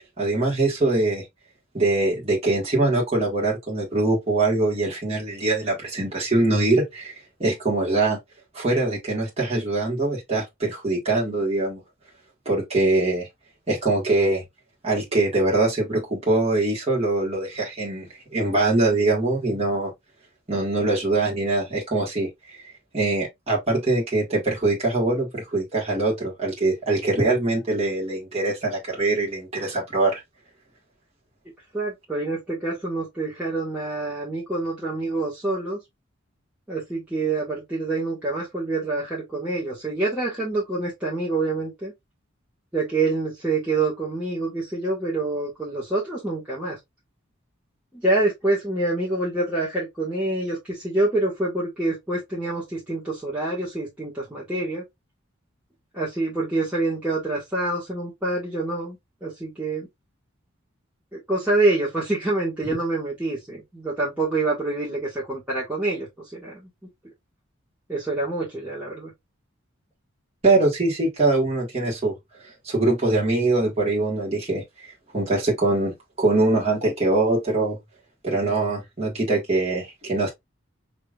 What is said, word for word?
Además, eso de de de que encima no colaborar con el grupo o algo, y al final del día de la presentación no ir, es como ya fuera de que no estás ayudando, estás perjudicando, digamos, porque es como que al que de verdad se preocupó e hizo, lo lo dejas en en banda, digamos, y no no no lo ayudas ni nada. Es como si, eh, aparte de que te perjudicas a vos, lo perjudicas al otro, al que al que realmente le le interesa la carrera y le interesa probar. Exacto, y en este caso nos dejaron a mí con otro amigo solos, así que a partir de ahí nunca más volví a trabajar con ellos. Seguía trabajando con este amigo, obviamente, ya que él se quedó conmigo, qué sé yo, pero con los otros nunca más. Ya después mi amigo volvió a trabajar con ellos, qué sé yo, pero fue porque después teníamos distintos horarios y distintas materias, así porque ellos habían quedado atrasados en un par y yo no, así que eh, cosa de ellos, básicamente, yo no me metí, sí. Yo tampoco iba a prohibirle que se juntara con ellos, pues era, eso era mucho ya, la verdad. Claro, sí, sí, cada uno tiene su su grupo de amigos, y por ahí uno elige juntarse con con unos antes que otros, pero no no quita que que no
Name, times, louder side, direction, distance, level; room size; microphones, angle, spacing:
voice 1, 0.2-1.3 1.7-7.1 7.4-8.2 8.5-11.8 12.4-13.3 13.7-14.4 14.8-19.9 20.5-22.6 22.9-30.2 70.4-72.2 72.6-74.6 75.1-77.8 78.2-80.3, right 2 dB, 30° right, 1.7 m, -23 dB
voice 2, 31.7-35.8 36.7-41.9 42.7-46.8 47.9-54.8 55.9-59.0 59.2-59.9 61.3-66.1 66.3-66.6 67.9-69.1, right 2 dB, 5° right, 1.5 m, -26 dB
5.1 x 3.0 x 2.4 m
head